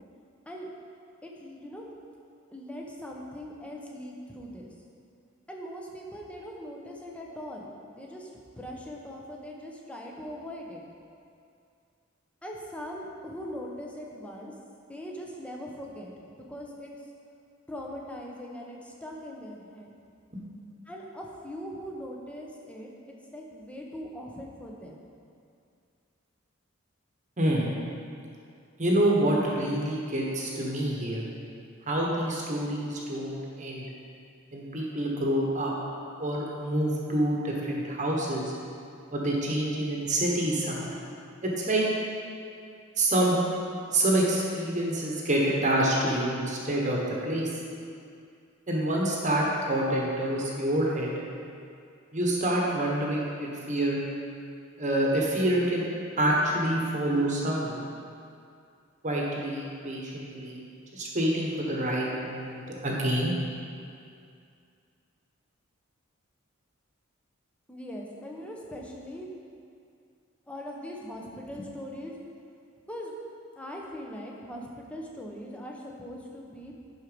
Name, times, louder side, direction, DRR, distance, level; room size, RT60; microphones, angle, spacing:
voice 1, 1.2-1.9 2.5-4.7 5.5-8.3 8.6-10.8 12.4-14.5 14.9-16.1 16.5-16.9 17.7-19.9 20.9-25.0 67.7-69.3 70.5-72.2 72.9-73.1 73.6-76.7, equal, 5° left, -2 dB, 0.9 m, -41 dB
voice 2, 27.4-27.7 28.8-31.3 31.9-33.9 34.5-35.7 36.2-38.5 39.1-40.8 41.4-41.8 43.0-43.4 43.9-47.5 48.7-51.1 52.1-54.0 54.8-55.9 56.2-57.9 59.0-60.6 60.9-63.3, right 1 dB, 35° right, -3 dB, 1.2 m, -27 dB
11.0 x 4.6 x 5.1 m, 2.4 s
head